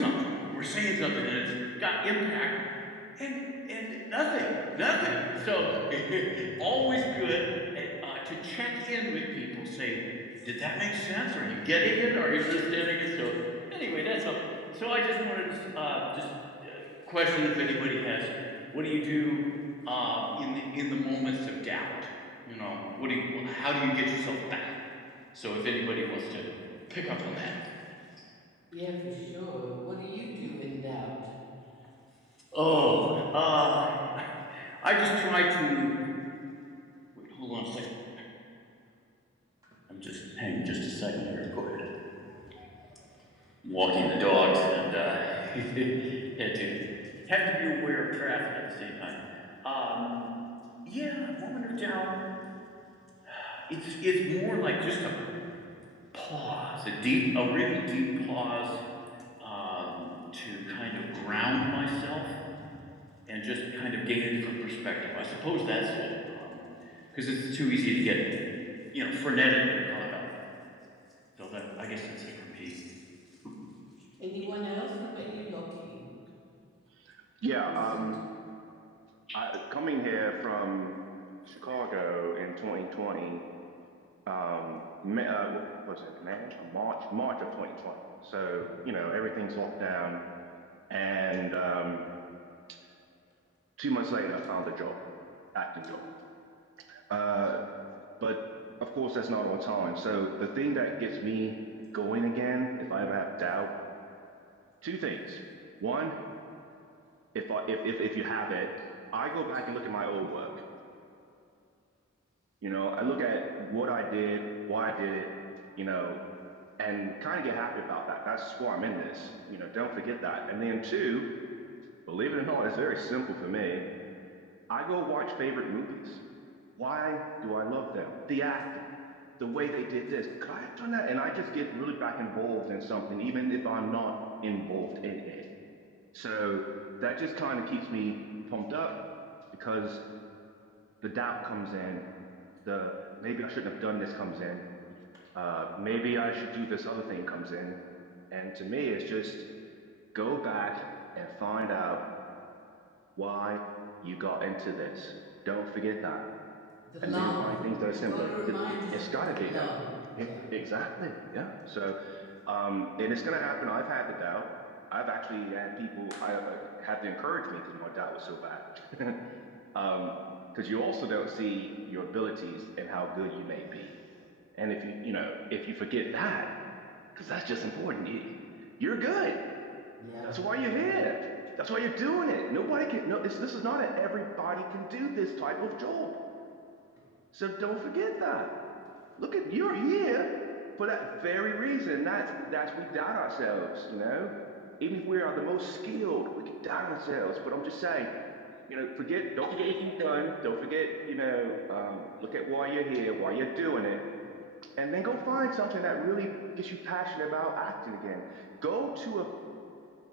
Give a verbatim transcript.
something. We're saying something and it's got impact, and, and nothing, nothing. So always good uh, to check in with people, say, did that make sense? Are you getting it? Are you understanding it? So anyway, that's all. So I just wanted to uh, just question if anybody has, what do you do uh, in, the, in the moments of doubt? You know, what do you, how do you get yourself back? So if anybody wants to pick up on that. Yeah, for sure. What do you do in doubt? Oh, uh, I just try to, wait, hold on a second. I'm just, hang just a second here, go ahead. I'm walking the dogs and uh, had to, have to be aware of traffic at the same time. Um, yeah, moment of doubt. It's, it's more like just a pause, a deep, a really deep pause um, to kind of ground myself and just kind of gain a different perspective. I suppose that's it, because um, it's too easy to get, you know, frenetic and caught up. So that, I guess that's it for me. Anyone else? How about you, Loki? Yeah, um, I, coming here from Chicago in twenty twenty. Um, May, uh, what was it, May? March, March of twenty twenty. So, you know, everything's locked down. And um, two months later, I found a job, acting job. Uh, but of course, that's not all time. So the thing that gets me going again, if I ever have doubt, two things. One, if, I, if, if, if you have it, I go back and look at my old work. You know, I look at what I did, why I did it, you know, and kind of get happy about that. That's why I'm in this. You know, don't forget that. And then two, believe it or not, it's very simple for me. I go watch favorite movies. Why do I love them? The acting, the way they did this. Could I have done that? And I just get really back involved in something, even if I'm not involved in it. So that just kind of keeps me pumped up, because the doubt comes in. The maybe I shouldn't have done this comes in, uh, maybe I should do this other thing comes in, and to me it's just go back and find out why you got into this. Don't forget that. The and then find things that are simple. It's got to be that. It, exactly, yeah. So, um, and it's going to happen. I've had the doubt. I've actually had people I, uh, had to encourage me because my doubt was so bad. um, Because you also don't see your abilities and how good you may be. And if you, you know, if you forget that, because that's just important, you, you're good. Yeah. That's why you're here. That's why you're doing it. Nobody can, no, it's, this is not an everybody can do this type of job. So don't forget that. Look at, you're here for that very reason. That's, that's we doubt ourselves, you know. Even if we are the most skilled, we can doubt ourselves. But I'm just saying, you know, forget, don't forget what you've done, don't forget, you know, um, look at why you're here, why you're doing it, and then go find something that really gets you passionate about acting again. Go to a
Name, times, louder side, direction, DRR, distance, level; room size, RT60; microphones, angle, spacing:
voice 1, 0.0-2.5 3.2-3.4 3.6-4.5 4.7-7.5 7.7-10.0 10.4-13.3 13.7-14.3 14.7-16.3 16.6-19.4 19.9-22.1 22.5-24.7 25.3-26.5 26.9-27.5 32.5-35.9 37.2-37.9 39.9-41.8 42.3-42.7 43.6-46.8 47.3-48.4 48.7-50.3 50.9-52.1 53.2-55.1 56.1-58.8 59.4-62.4 63.3-66.6 67.1-68.2 68.9-70.2 71.4-72.8 73.4-73.5 79.3-79.4, equal, ahead, -6 dB, 1.1 m, -30 dB
voice 2, 5.0-5.6 28.7-31.3 74.2-76.0 77.6-78.1 95.8-95.9 156.9-157.5 157.9-159.8 160.1-160.5 180.0-180.3, equal, 15° right, -6 dB, 1.5 m, -37 dB
voice 3, 77.4-78.2 79.3-80.9 81.5-83.4 84.3-90.2 90.9-92.0 92.7-92.8 93.8-95.0 95.5-96.0 96.9-97.6 98.2-98.4 98.8-101.6 101.9-103.7 104.8-105.5 105.8-106.2 107.3-108.7 109.1-110.5 112.6-115.3 115.8-116.2 116.8-121.2 122.1-123.8 124.7-126.2 126.8-128.9 129.4-134.2 134.4-135.5 136.1-136.6 137.0-138.2 138.5-139.0 139.6-140.0 141.0-142.0 142.7-142.9 143.2-144.6 145.3-147.8 148.3-149.4 150.1-150.8 151.2-152.0 153.2-153.6 154.0-155.2 155.5-156.3 157.0-158.6 158.9-159.7 160.2-164.5 164.9-169.1 169.7-170.2 170.5-173.9 174.5-176.5 177.2-178.3 178.8-179.4 180.2-181.2 181.6-186.1 187.3-188.5 189.2-190.3 190.8-194.3 194.8-198.1 198.7-204.0 204.8-206.3 206.6-209.4, right 4 dB, 65° right, 6 dB, 0.3 m, -32 dB
8.2 x 3.9 x 5.3 m, 2.6 s
head